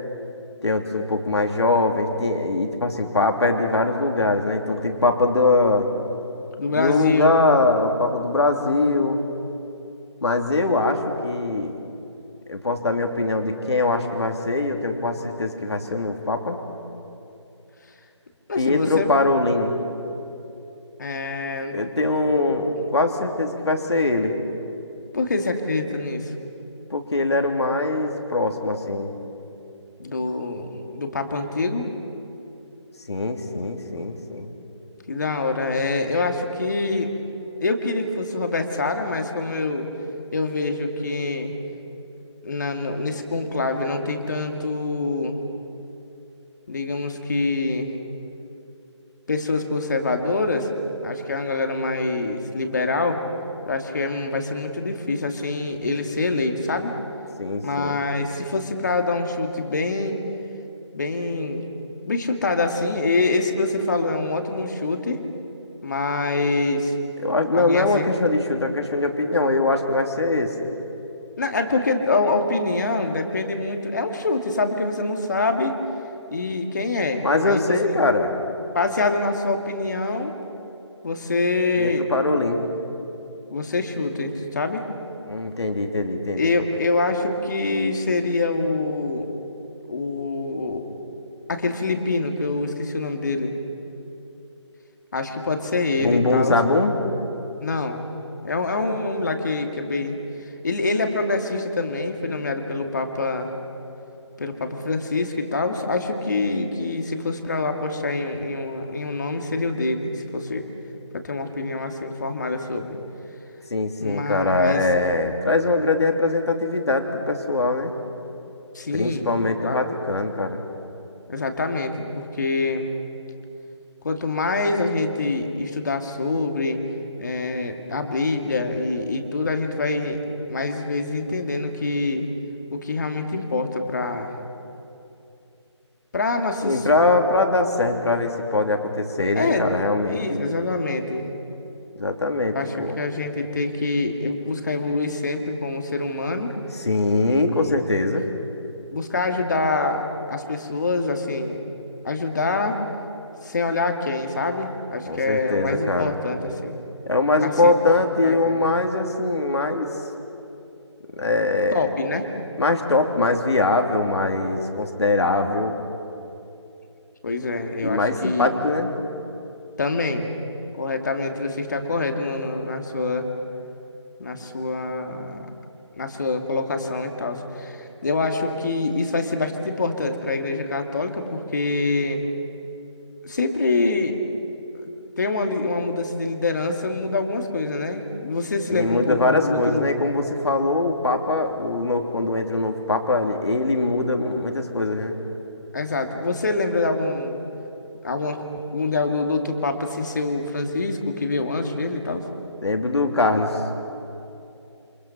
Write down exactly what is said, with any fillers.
Tem outros um pouco mais jovens, tem, e tipo assim, o Papa é de vários lugares, né? Então tem Papa do, do Brasil, um lugar, Papa do Brasil. Mas eu acho que, eu posso dar minha opinião de quem eu acho que vai ser, e eu tenho quase certeza que vai ser o novo Papa. Mas Pietro você... Parolin. É... Eu tenho quase certeza que vai ser ele. Por que você acredita nisso? Porque ele era o mais próximo, assim. Do, do Papa Antigo? Sim, sim, sim, sim. Que da hora. É, eu acho que... Eu queria que fosse o Roberto Sara, mas como eu, eu vejo que na, nesse conclave não tem tanto... Digamos que... Pessoas conservadoras, acho que é uma galera mais liberal, acho que é, vai ser muito difícil, assim, ele ser eleito, sabe? Sim, sim. Mas se fosse pra dar um chute bem, bem, bem chutado assim, esse que você falou é um ótimo chute, mas... Eu acho, não, não é uma assim, questão de chute, é uma questão de opinião, eu acho que vai ser esse. Não, é porque a, a opinião depende muito, é um chute, sabe? Porque você não sabe e quem é. Mas eu sei, você, cara. Baseado na sua opinião, você... Parolin. Você chuta, sabe? Entendi, entendi, entendi. Eu, eu acho que seria o... o aquele filipino, que eu esqueci o nome dele. Acho que pode ser ele. Bumbum Zabum? Não. É um, é um nome lá que, que é bem... Ele, ele é progressista também, foi nomeado pelo Papa... pelo Papa Francisco e tal. Acho que, que se fosse para apostar em, em, um, em um nome, seria o dele, se fosse para ter uma opinião assim formada sobre. Sim, sim, mas... cara, é, traz uma grande representatividade pro pessoal, né? Sim, principalmente no Vaticano, cara. Exatamente, porque quanto mais a gente estudar sobre é, a Bíblia e, e tudo, a gente vai mais vezes entendendo que o que realmente importa para para nossas... Para para dar certo, para ver se pode acontecer, né, é, cara, realmente. Isso, exatamente. Exatamente. Acho pô. que a gente tem que buscar evoluir sempre como ser humano. Sim, com certeza. Buscar ajudar as pessoas, assim, ajudar sem olhar quem, sabe? Acho com que certeza, é o mais cara. importante, assim. É o mais assim, importante e o mais, assim, mais... É, top, né? Mais top, mais viável, mais considerável. Pois é, eu e acho mais que... simpático, né? Também. Corretamente, você está correto no, no, na sua na sua na sua colocação e tal. Eu acho que isso vai ser bastante importante para a Igreja Católica, porque sempre tem uma, uma mudança de liderança, muda algumas coisas, né? Você se lembra muda várias coisas, né? E como você falou, o Papa, o novo, quando entra o novo Papa, ele, ele muda muitas coisas, né? Exato. Você lembra de algum alguma um do outro Papa sem ser o Francisco, que veio antes dele e tal? Lembro do Carlos.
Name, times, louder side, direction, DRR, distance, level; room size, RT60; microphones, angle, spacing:
voice 1, 0.6-5.9 6.7-9.2 10.2-11.7 12.5-16.6 18.6-19.7 21.7-24.4 26.9-29.1 33.1-34.5 57.4-58.0 67.2-70.7 77.2-78.3 81.8-82.7 85.3-86.6 96.0-96.9 113.7-117.9 118.9-120.6 136.6-140.4 141.9-143.0 146.8-148.2 155.1-156.2 157.0-159.9 161.1-161.8 162.6-165.8 167.8-168.9 188.7-195.1 202.6-203.5, left 2 dB, 60° left, 4 dB, 3.1 m, -22 dB
voice 2, 6.6-7.4 18.5-19.1 21.0-21.8 25.1-26.3 30.0-31.9 35.1-37.1 37.6-39.9 40.3-41.5 42.4-45.3 46.7-47.9 49.3-50.7 51.0-53.2 53.7-56.9 57.6-60.2 60.9-61.6 62.1-65.2 65.8-66.9 67.5-68.0 71.4-75.8 76.3-78.0 78.7-80.3 81.0-82.1 83.5-84.9 86.4-89.3 89.9-90.8 91.5-93.5 95.1-96.6 97.6-98.0 98.4-100.2 100.6-103.5 104.4-110.6 111.1-113.0 114.0-114.8 118.7-119.3 119.6-119.8 121.3-122.9 124.0-126.8 127.2-130.2 130.5-132.3 132.7-134.3 136.1-136.8 139.4-139.7 140.1-141.2 142.5-146.5 147.3-147.6 148.9-151.6 152.0-152.8 153.4-156.8 157.4-157.7 158.2-158.6 161.7-162.3 167.2-168.5 169.8-170.3 170.7-173.2 174.2-175.5 175.9-182.2 183.2-184.2 184.8-184.9 185.2-189.9 195.7-197.4 198.0-198.4 198.7-202.2, left 3 dB, 40° left, 4 dB, 2.4 m, -25 dB
29.0 x 28.0 x 5.9 m, 2.8 s
figure-of-eight pair, 170°, 16 cm